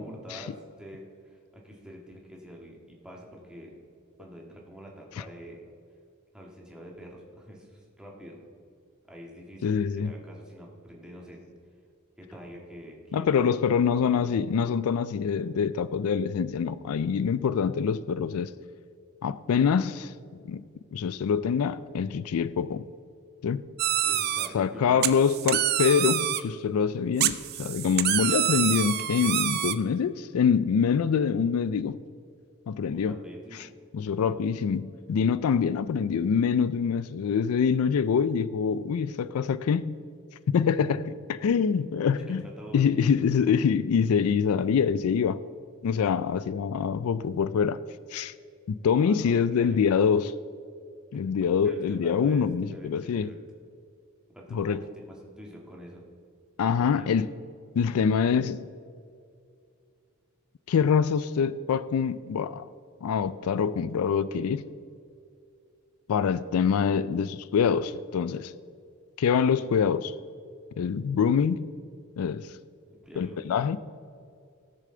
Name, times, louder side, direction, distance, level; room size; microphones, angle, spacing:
voice 1, 0.0-3.7 4.2-5.5 6.3-8.4 9.1-11.4 12.2-14.3 24.0-25.0 32.9-33.7 41.3-41.4 42.3-42.9 49.0-49.8 51.1-51.2 51.6-53.4 54.3-54.8 55.1-56.0 56.7-57.0 69.5-69.7 72.9-73.4, equal, 5° right, 1.7 m, -46 dB
voice 2, 9.6-10.1 13.1-18.5 19.2-20.1 20.5-20.6 20.9-22.8 23.4-23.6 24.5-32.0 32.7-33.2 33.9-40.0 40.5-42.4 42.7-45.4 45.8-47.8 48.1-48.3 48.7-50.3 51.1-53.3 54.5-54.8 56.6-57.3 57.7-58.7 60.7-62.6 63.0-64.6 66.1-68.5 69.2-70.1 70.8-71.7 72.2-72.5 73.2-73.8, left 6 dB, 85° left, 0.4 m, -25 dB
sound 1, 23.8-24.5 25.0-26.4 27.2-29.7, right 12 dB, 50° right, 0.5 m, -27 dB
17.0 x 6.6 x 3.9 m
head